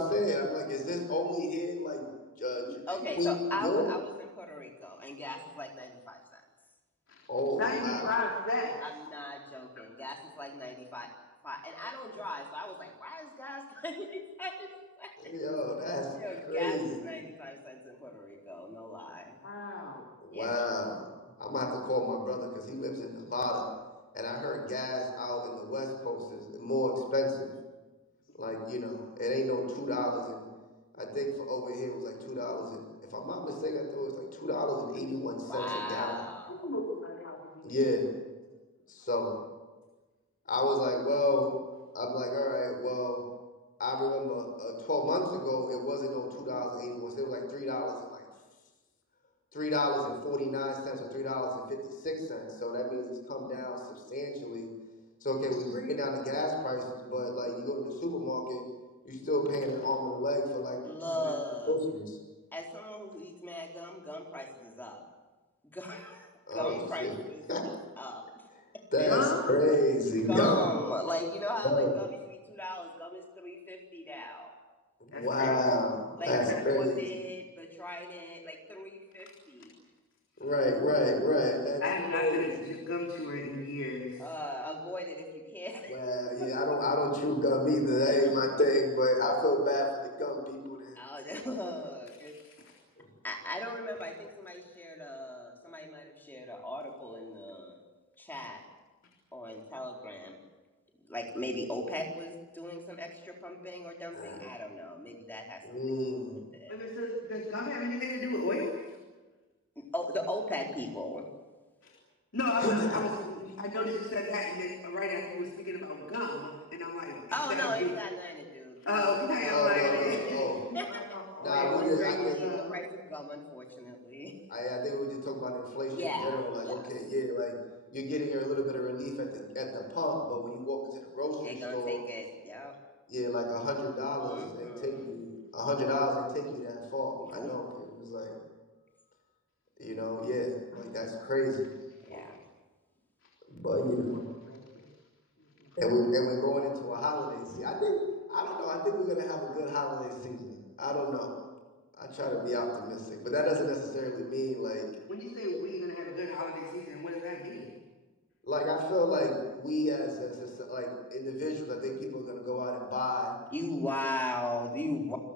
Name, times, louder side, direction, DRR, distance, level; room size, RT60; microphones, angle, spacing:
voice 1, 0.0-2.1 2.4-2.7 3.2-3.9 7.3-8.1 15.2-16.1 16.5-17.1 20.2-21.0 21.4-23.7 24.1-27.5 28.4-30.4 31.0-32.8 33.1-36.2 37.6-38.1 38.9-39.4 40.4-41.5 41.9-43.2 43.8-48.2 49.5-53.8 54.1-54.7 55.2-58.6 59.0-60.8 61.1-61.4 61.7-62.1 66.5-67.1 67.5-67.6 68.9-69.2 69.5-70.8 71.6-71.9 75.1-77.0 80.4-81.8 82.1-82.5 85.9-91.0 93.0-93.1 104.1-104.4 105.6-106.4 112.6-113.0 119.5-120.6 121.4-122.4 124.5-127.5 127.9-132.0 133.1-138.3 139.8-141.7 142.0-142.3 143.5-144.3 145.8-148.0 148.3-151.3 152.0-154.9 158.4-163.4, left 1 dB, 40° left, 4 dB, 6.3 m, -31 dB
voice 2, 2.7-6.4 8.8-11.1 11.4-14.7 15.0-15.3 16.1-19.4 20.3-20.6 35.5-36.7 60.8-61.8 62.5-65.0 65.7-68.4 68.7-69.1 70.3-74.5 76.2-79.8 84.2-86.0 86.4-86.8 88.0-88.3 90.9-92.3 93.2-97.8 98.2-98.6 99.3-100.4 101.1-105.8 106.3-106.8 109.8-111.3 117.3-120.4 120.7-121.2 121.5-124.3 125.9-126.8 131.4-132.7 134.2-135.1 137.2-137.5 142.0-142.4 163.5-165.2, left 1 dB, 10° left, 0 dB, 4.3 m, -39 dB
voice 3, 7.5-8.8 19.4-20.1 35.0-35.1 36.5-37.8 69.1-69.6 75.1-75.6 76.3-76.4 76.7-76.8 81.8-84.2 92.6-92.7 106.7-108.7 112.3-117.2 117.5-117.9 118.8-122.8 140.7-140.9 143.7-144.9 145.4-145.5 155.1-157.8, left 2 dB, 60° left, 0 dB, 3.8 m, -34 dB
29.5 x 21.0 x 8.0 m, 1.2 s
head